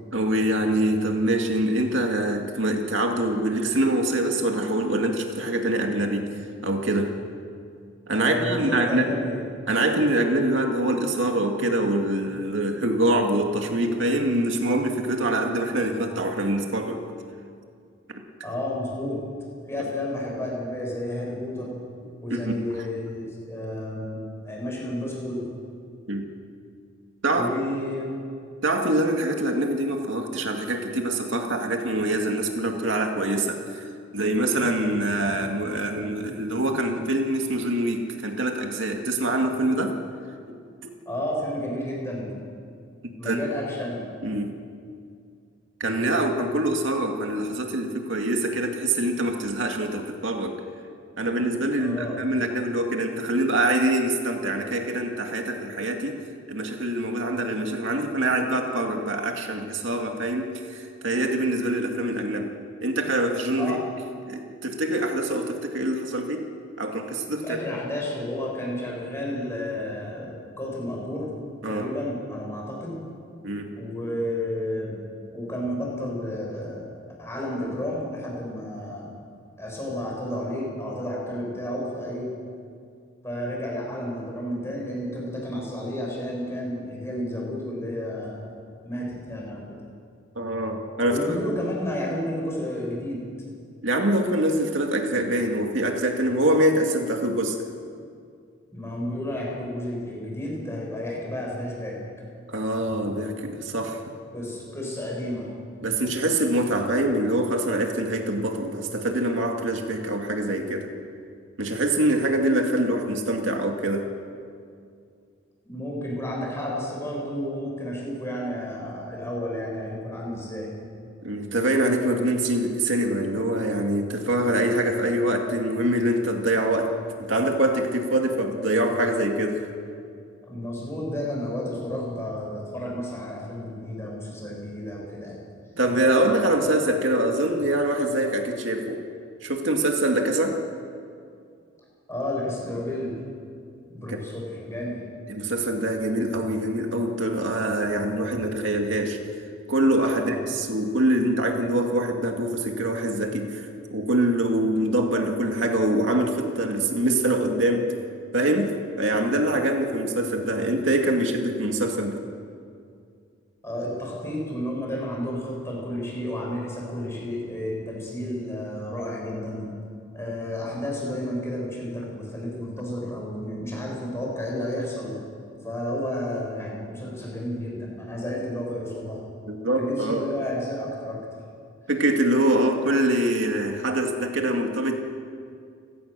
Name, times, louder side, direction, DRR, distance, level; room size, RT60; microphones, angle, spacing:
voice 1, 0.1-6.3 6.6-7.1 8.1-9.1 9.7-17.0 22.3-22.5 26.1-26.3 27.2-27.5 28.6-33.8 34.1-39.9 40.8-40.9 43.2-43.4 44.2-44.5 45.8-50.6 51.2-56.2 56.5-62.5 62.8-63.8 64.3-66.5 66.8-67.6 71.6-71.9 73.4-73.7 90.4-91.2 93.8-97.6 102.5-104.0 105.8-110.9 111.6-114.0 121.2-126.9 127.2-129.7 135.8-139.0 139.4-140.6 144.1-144.2 145.3-149.2 149.7-157.9 158.3-162.2 179.5-180.2 181.9-184.9, right 1 dB, 75° right, 3 dB, 2.2 m, -24 dB
voice 2, 8.2-9.4 18.4-19.3 19.7-21.7 22.2-25.5 27.3-28.1 41.1-42.3 43.2-44.1 51.8-52.2 63.6-63.8 67.4-71.3 71.7-73.0 73.7-75.0 75.3-76.9 77.2-79.1 79.6-82.3 83.2-88.4 88.8-89.8 91.1-93.2 98.7-102.0 104.3-105.5 115.6-120.7 130.5-135.4 142.1-143.2 143.9-145.0 150.2-150.4 163.6-169.7 170.1-175.2 175.6-179.2 179.8-181.3, left 1 dB, 15° left, -3 dB, 6.9 m, -31 dB
29.5 x 18.0 x 6.9 m, 2.3 s
head